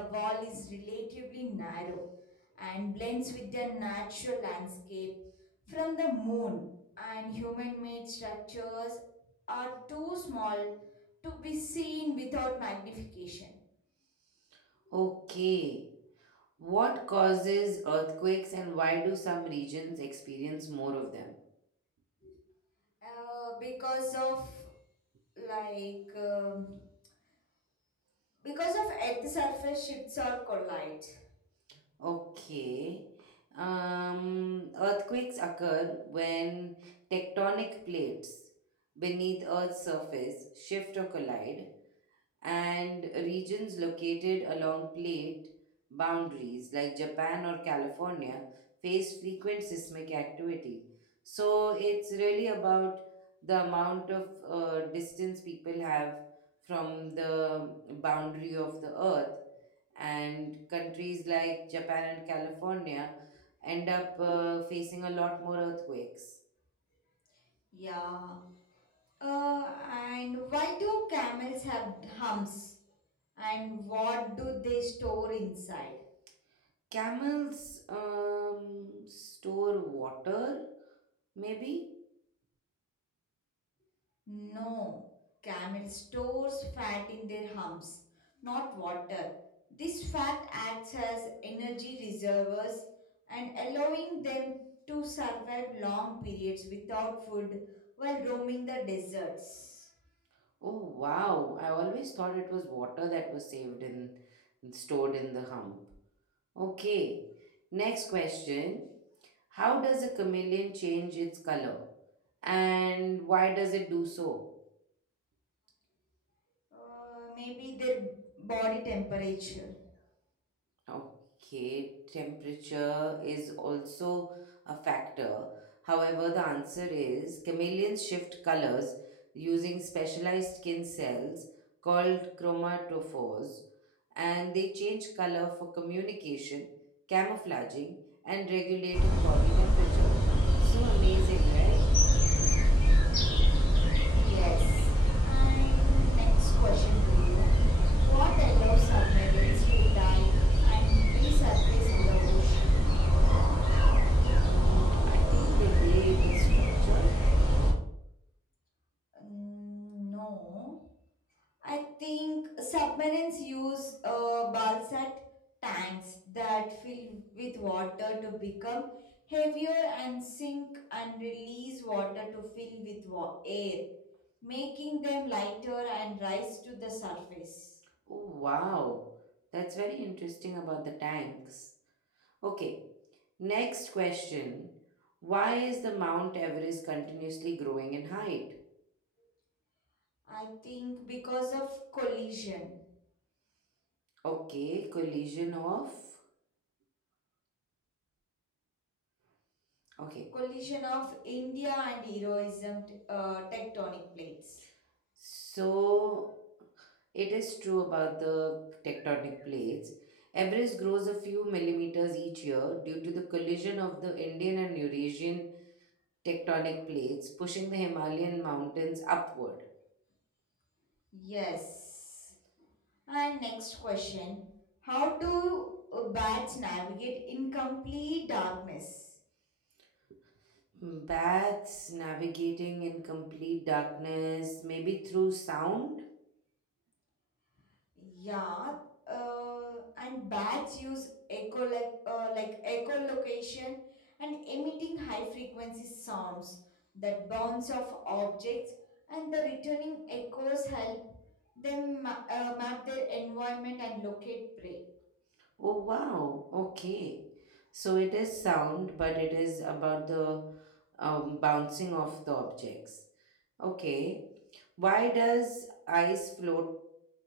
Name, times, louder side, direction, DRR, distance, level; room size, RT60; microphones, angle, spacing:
voice 1, 0.0-2.0 2.6-5.1 5.7-6.6 7.0-9.0 9.5-10.7 11.2-13.6 22.2-22.3 23.0-24.6 25.4-26.8 28.4-31.2 67.7-68.4 69.2-72.7 73.4-75.9 84.3-85.0 85.4-88.0 88.4-89.3 89.7-92.8 93.3-94.6 94.9-97.6 98.0-99.9 116.7-119.8 144.1-144.9 145.2-147.5 148.0-152.8 159.1-160.8 161.6-165.1 165.6-168.8 169.3-173.8 174.4-177.7 190.3-192.8 200.3-204.3 221.1-222.1 223.1-224.4 224.8-225.6 225.9-229.0 238.0-238.8 239.1-243.8 244.2-246.6 246.9-248.6 249.1-251.0 251.6-254.8, left 1 dB, 40° left, 0 dB, 0.5 m, -36 dB
voice 2, 14.9-15.8 16.6-21.3 32.0-38.4 39.0-41.6 42.4-45.3 45.9-48.4 48.8-50.8 51.3-53.0 53.4-56.2 56.7-59.4 60.0-63.1 63.6-66.3 76.9-80.7 81.4-81.9 100.6-104.1 104.6-105.8 106.6-107.2 107.7-108.8 109.5-111.8 112.4-114.4 120.9-121.1 121.4-125.5 125.8-128.9 129.3-131.4 131.8-133.6 134.2-136.7 137.1-138.0 138.2-140.2 140.6-141.9 154.2-157.2 178.1-179.0 179.5-181.7 182.4-182.8 183.4-184.7 185.2-188.5 194.2-196.0 200.0-200.2 205.2-206.3 206.8-206.9 207.1-209.8 210.3-215.5 216.2-219.6 230.8-236.0 255.6-257.1 257.5-260.4 261.0-263.0 263.6-264.2 264.5-266.6, right 5 dB, 70° right, 1 dB, 0.3 m, -33 dB
sound 1, 138.9-157.7, equal, 90° left, 1.1 m, -24 dB
3.5 x 2.8 x 2.4 m, 0.72 s
head